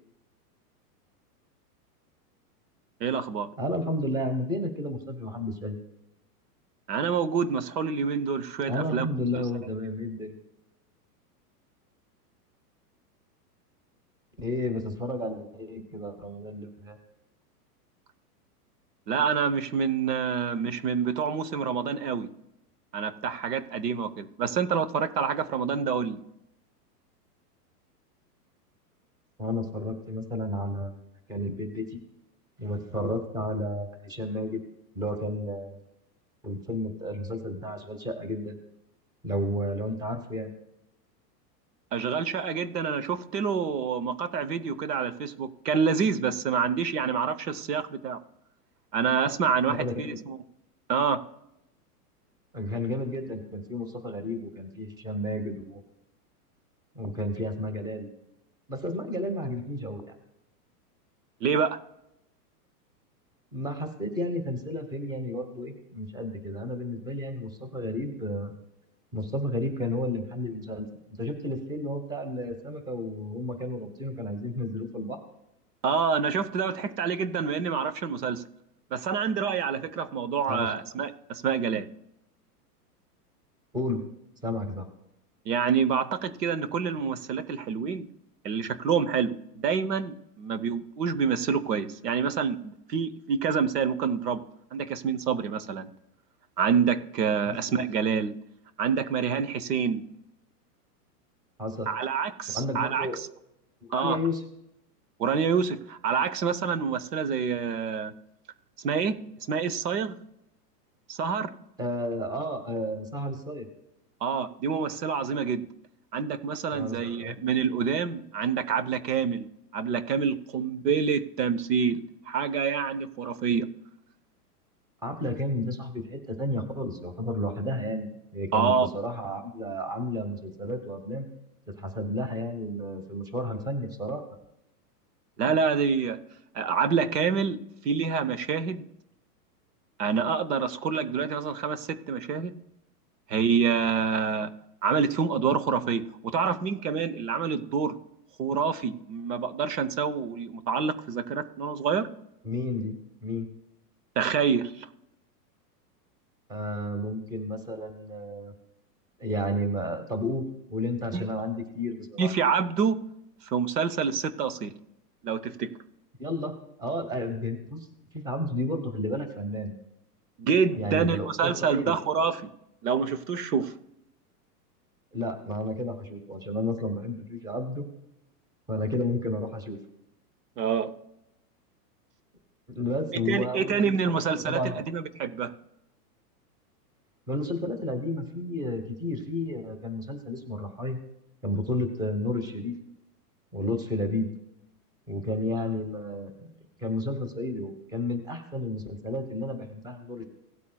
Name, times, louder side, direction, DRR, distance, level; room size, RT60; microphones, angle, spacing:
voice 1, 3.0-3.5 6.9-9.4 19.1-22.3 22.9-26.2 41.9-48.2 48.9-50.4 50.9-51.2 61.4-61.8 75.8-78.4 78.9-81.9 85.5-88.1 88.4-94.4 94.7-95.9 96.6-98.3 98.8-100.0 101.9-103.1 103.9-104.2 105.2-108.1 108.8-109.1 109.5-110.2 111.1-111.5 114.2-115.6 116.1-122.0 122.3-123.7 128.5-128.9 135.4-136.2 136.5-137.6 137.8-138.8 140.0-142.6 143.3-144.5 144.8-148.0 148.4-152.1 154.2-154.9 161.1-161.2 162.2-163.0 163.4-164.7 165.2-165.7 170.4-172.5 172.8-173.7 180.6-180.9 183.1-185.5, right 6 dB, 75° right, 13 dB, 1.0 m, -27 dB
voice 2, 3.6-5.8 8.7-10.3 14.4-17.0 29.4-30.9 31.3-32.0 32.6-34.6 34.9-35.8 36.4-38.6 39.2-40.5 49.7-50.2 52.5-55.8 56.9-58.1 58.7-60.1 63.5-68.5 69.1-70.9 71.2-75.2 80.5-80.7 83.7-84.0 84.4-84.9 97.5-97.6 101.6-101.9 102.5-103.2 103.8-104.4 111.8-113.7 116.7-117.4 125.0-131.3 131.7-134.2 152.4-153.5 156.5-158.5 159.2-162.3 166.2-167.9 168.1-169.7 170.8-171.9 175.1-177.9 178.7-179.8 182.7-184.8 187.3-191.0 191.4-192.7 193.5-194.3 195.1-196.5 196.8-200.2, left 1 dB, 10° right, 8 dB, 1.0 m, -32 dB
17.0 x 8.4 x 2.3 m, 0.83 s
hypercardioid pair, 145°, 48 cm